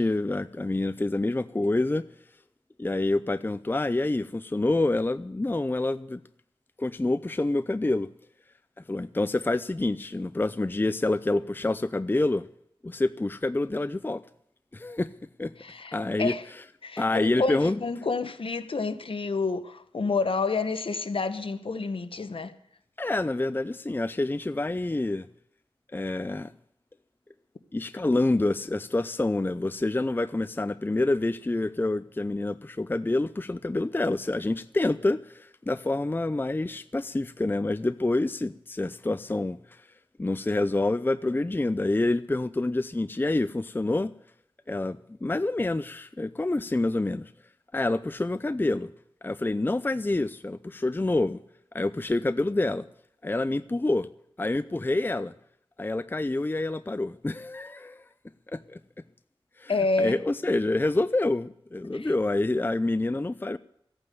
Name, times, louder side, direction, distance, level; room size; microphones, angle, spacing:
voice 1, 0.0-2.0 2.8-6.2 6.8-8.1 8.9-12.4 12.8-14.2 14.7-15.1 15.4-15.5 15.9-16.3 17.0-17.8 23.0-25.3 25.9-26.5 27.7-39.6 40.2-44.1 44.7-47.3 47.7-48.9 49.2-51.4 51.7-52.9 53.2-54.1 54.4-55.3 55.8-58.0 58.5-58.8 59.6-59.7 60.0-63.6, left 2 dB, 20° left, 0.5 m, -27 dB
voice 2, 15.6-16.4 16.8-22.5 59.7-60.2 61.9-62.1, left 3 dB, 70° left, 1.2 m, -29 dB
14.5 x 8.9 x 9.3 m
wide cardioid pair, 65°, 10 cm